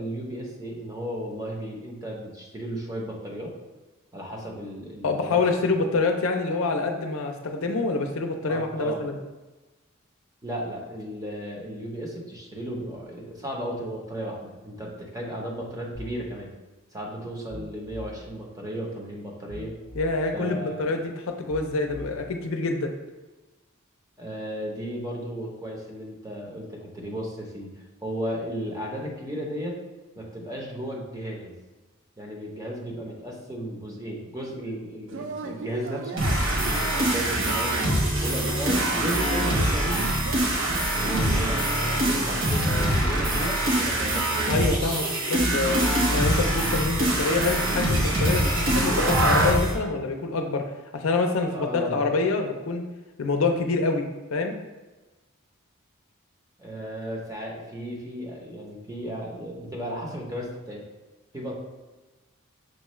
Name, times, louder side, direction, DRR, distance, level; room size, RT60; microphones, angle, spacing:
voice 1, 0.0-3.5 4.1-5.9 8.4-9.1 10.4-16.5 16.9-19.7 20.3-20.8 24.2-29.8 30.2-31.5 32.2-36.2 36.8-40.1 40.9-44.5 51.5-52.1 56.6-60.8 61.3-61.5, equal, 15° right, -1 dB, 0.7 m, -35 dB
voice 2, 5.0-9.2 20.0-22.9 44.5-45.8 46.1-52.8 53.2-54.5, left 3 dB, 70° left, 4 dB, 0.5 m, -26 dB
sound 1, 15.9-16.3 17.5-18.3 19.5-20.3 21.5-22.3, left 1 dB, 35° left, 0.7 m, -42 dB
Yell / Cheering, 35.1-41.2, right 4 dB, 60° right, 0.3 m, -37 dB
sound 2, 36.2-49.7, right 1 dB, 80° right, 1.1 m, -24 dB
6.1 x 2.3 x 3.0 m, 1.2 s
head